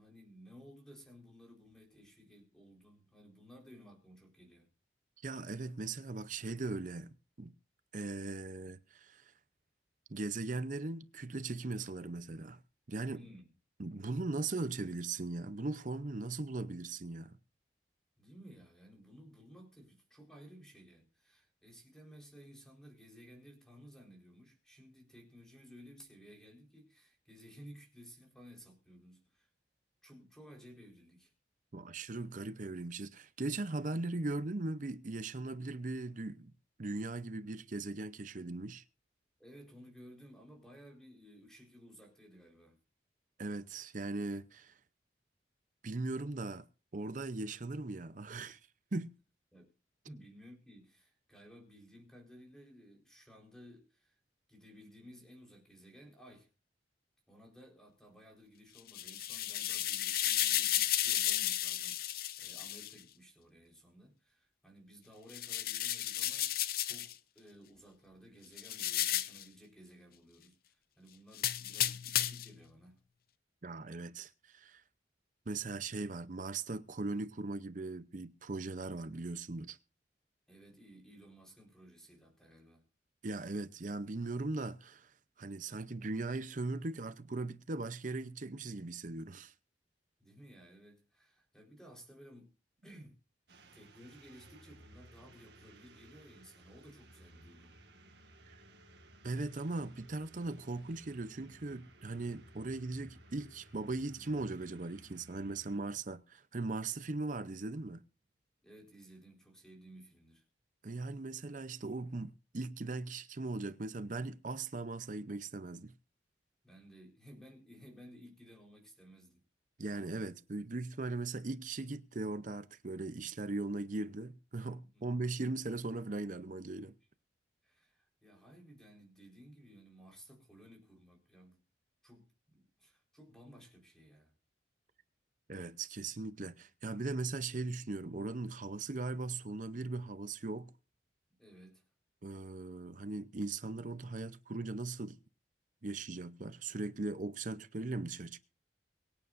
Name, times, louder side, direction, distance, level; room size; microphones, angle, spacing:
voice 1, 0.0-4.7 13.1-13.5 18.2-29.5 30.0-31.3 39.4-42.8 49.5-49.7 50.1-54.2 54.5-56.5 57.3-73.0 80.5-82.8 90.2-92.5 92.8-93.2 93.7-97.8 108.6-110.4 116.6-119.4 124.9-125.3 127.6-131.6 132.0-134.3 141.4-141.8, equal, 5° left, 4.4 m, -57 dB
voice 2, 5.2-7.5 7.9-9.2 10.1-12.6 12.9-13.2 13.8-17.4 31.7-36.5 36.8-38.8 43.4-44.7 45.8-46.7 46.9-48.6 48.9-49.1 73.6-74.8 75.5-79.8 83.2-85.1 85.4-89.5 98.5-98.6 99.2-108.0 110.8-115.9 119.8-126.9 135.5-140.7 142.2-145.2 145.8-148.4, right 3 dB, 45° right, 0.7 m, -39 dB
sound 1, 58.8-62.9 65.3-67.1 68.6-69.4 71.3-72.5, left 12 dB, 55° left, 0.6 m, -33 dB
sound 2, 93.5-105.8, right 1 dB, 70° right, 1.7 m, -59 dB
23.5 x 9.5 x 2.6 m
head